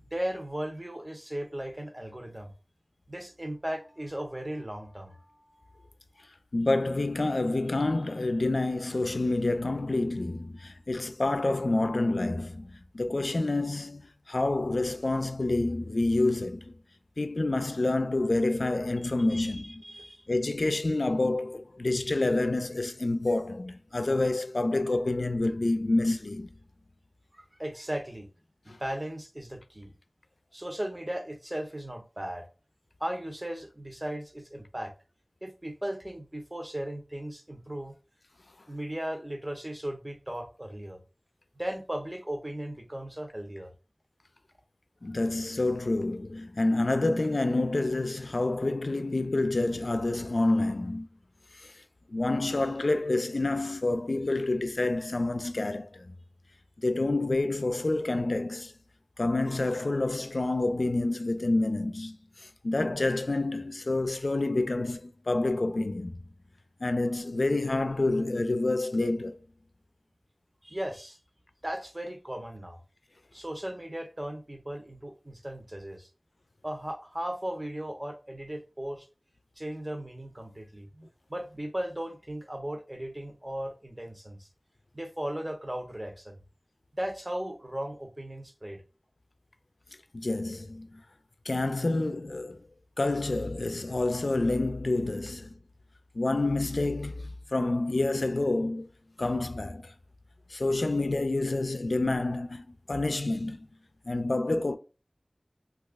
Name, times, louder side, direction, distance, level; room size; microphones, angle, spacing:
voice 1, 0.0-2.5 3.1-5.8 19.0-20.2 27.3-28.3 28.7-29.9 30.5-32.5 33.0-34.9 35.4-37.9 38.7-41.0 41.5-43.7 70.6-71.2 71.6-72.8 73.3-76.1 76.6-79.1 79.6-84.5 84.9-86.4 87.0-88.8, right 1 dB, 30° right, 0.7 m, -37 dB
voice 2, 6.5-16.8 17.2-19.8 20.3-26.5 28.7-28.8 45.0-51.1 51.6-51.8 52.1-56.2 56.8-58.7 59.2-66.2 66.8-69.4 90.1-90.9 91.5-92.6 93.0-95.5 96.1-98.9 99.2-99.9 100.5-103.7 104.1-104.8, left 2 dB, 90° left, 0.3 m, -28 dB
3.1 x 2.3 x 3.4 m
wide cardioid pair, 45°, 0 cm